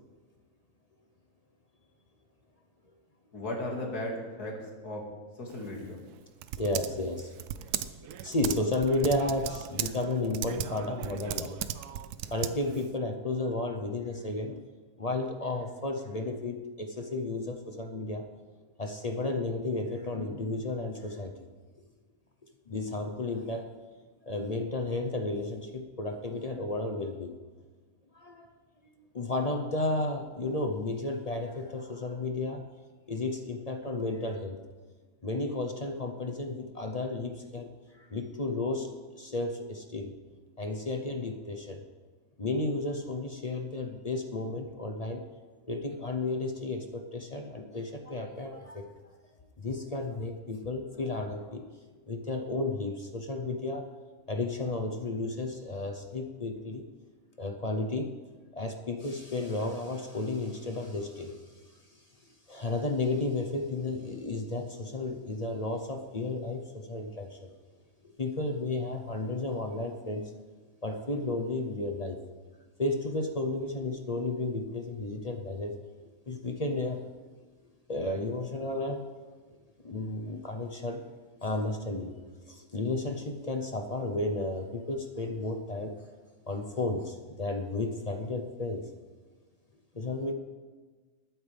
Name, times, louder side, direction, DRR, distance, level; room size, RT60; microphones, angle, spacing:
voice 1, 3.3-4.6 4.8-5.0 5.4-6.0, left 1 dB, 85° left, -1 dB, 2.9 m, -35 dB
Typing, 5.5-12.9, right 11 dB, 85° right, 1.2 m, -37 dB
voice 2, 6.6-7.3 7.6-7.7 8.2-11.6 12.3-14.6 15.0-18.3 18.8-21.3 22.7-23.7 24.2-27.3 28.1-28.5 29.1-32.7 33.1-34.6 35.2-40.1 40.6-41.8 42.4-45.2 45.7-48.9 49.6-51.6 52.1-53.9 54.3-56.8 57.4-58.1 58.5-61.4 62.5-67.5 68.2-70.2 70.8-72.2 72.8-75.7 76.3-77.1 77.9-79.1 79.8-81.0 81.4-82.2 82.5-85.9 86.5-88.8 89.9-90.3, left 2 dB, 30° left, 5 dB, 0.8 m, -33 dB
20.0 x 9.1 x 3.4 m, 1.4 s
omnidirectional pair, 1.6 m